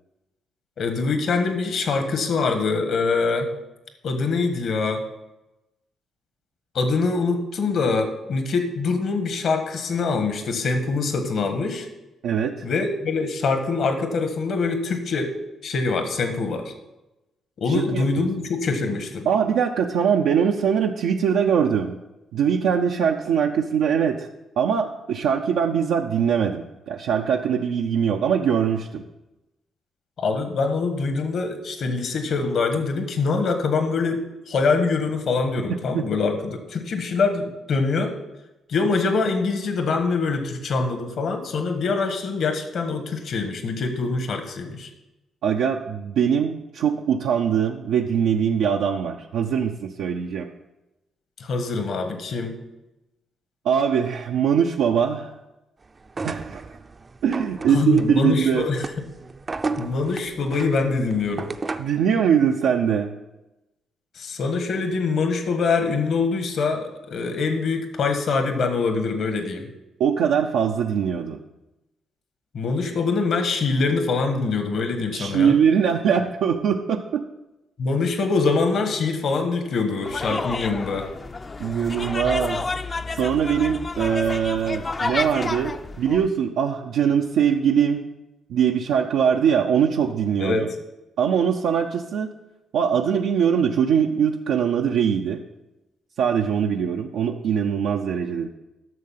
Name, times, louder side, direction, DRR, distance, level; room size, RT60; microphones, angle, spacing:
voice 1, 0.8-3.5 4.0-5.0 6.7-11.9 12.6-15.3 15.6-16.7 17.6-19.3 30.2-38.1 38.7-44.9 51.4-52.5 57.7-58.9 59.8-61.5 64.2-69.7 72.5-75.5 77.8-81.1 90.4-90.6, left 4 dB, 65° left, 7 dB, 1.5 m, -24 dB
voice 2, 12.2-12.7 17.7-18.3 19.3-22.0 22.3-24.3 24.6-29.0 35.7-36.1 45.4-50.5 53.6-55.3 56.2-56.6 57.2-58.6 61.8-63.1 70.0-71.4 75.1-77.2 81.6-82.6 83.2-88.0 88.5-90.7 91.2-92.3 92.7-95.4 96.2-98.5, right 7 dB, 80° right, 2 dB, 0.6 m, -22 dB
sound 1, 56.1-62.0, right 3 dB, 30° right, 0.5 m, -34 dB
sound 2, 80.0-86.3, left 3 dB, 30° left, 0.5 m, -30 dB
11.0 x 6.7 x 5.7 m, 0.98 s
cardioid pair, 85°, 0 cm